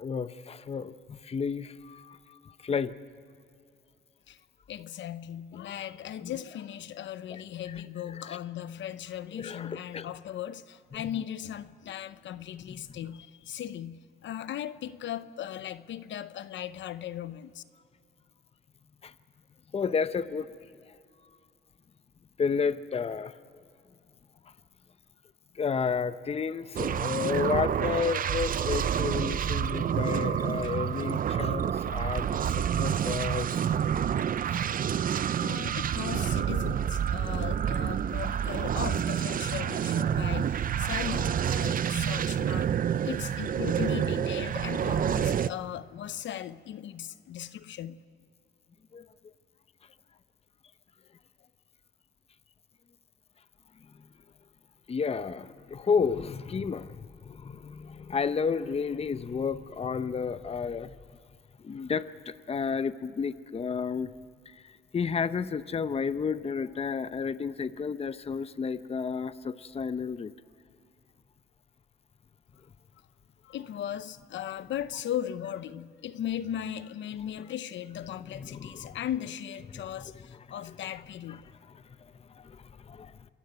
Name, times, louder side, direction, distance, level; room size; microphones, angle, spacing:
voice 1, 0.0-3.0 6.2-6.3 7.3-7.8 8.1-8.4 9.3-10.1 10.9-11.2 12.7-12.8 19.0-19.1 19.7-20.5 20.9-21.0 22.4-23.4 25.5-33.7 34.5-34.6 48.9-49.3 54.9-61.0 61.6-64.1 64.5-70.3 78.3-79.0 79.7-80.2 81.7-83.3, left 6 dB, 30° left, 0.7 m, -32 dB
voice 2, 4.7-17.6 35.4-42.7 43.0-48.0 73.4-81.5, left 10 dB, 70° left, 0.8 m, -37 dB
sound 1, 26.8-45.5, right 9 dB, 45° right, 0.5 m, -28 dB
25.5 x 14.5 x 9.2 m
cardioid pair, 90°, 20 cm